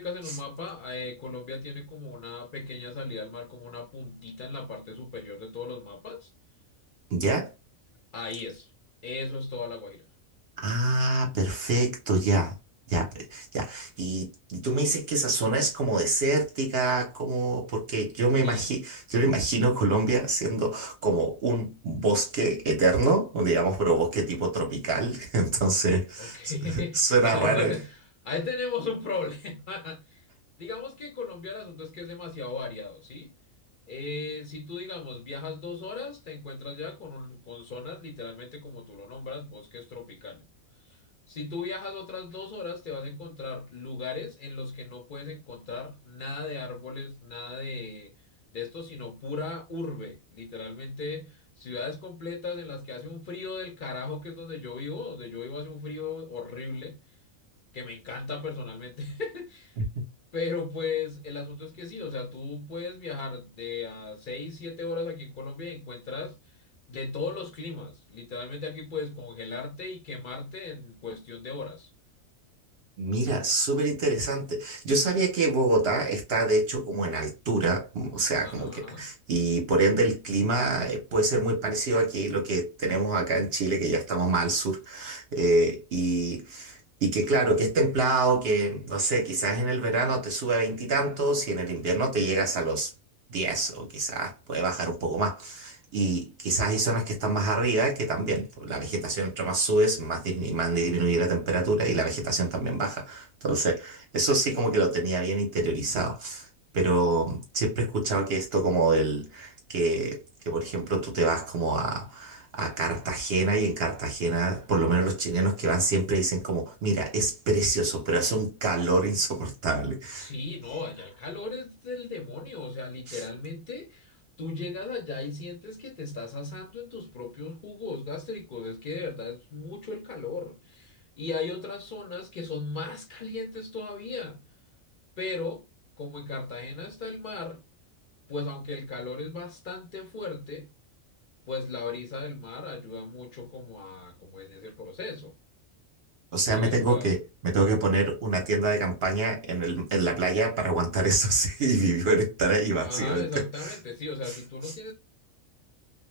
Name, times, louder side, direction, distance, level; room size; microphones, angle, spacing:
voice 1, 0.0-6.3 8.1-8.7 9.0-10.0 18.4-18.7 26.2-28.0 28.2-30.2 30.6-33.3 33.9-40.4 41.3-48.1 48.5-57.0 57.7-59.8 60.3-66.4 66.9-71.9 78.4-79.1 120.2-134.4 135.2-135.6 136.0-137.6 138.3-140.7 141.5-145.3 146.5-147.1 152.8-154.9, left 3 dB, 55° left, 0.6 m, -36 dB
voice 2, 7.1-7.5 10.6-12.5 12.9-27.8 59.8-59.9 73.0-92.9 93.3-106.5 106.7-120.3 123.1-123.2 146.3-153.7 154.3-154.4, right 2 dB, 60° right, 0.7 m, -26 dB
2.2 x 2.1 x 3.1 m
omnidirectional pair, 1.4 m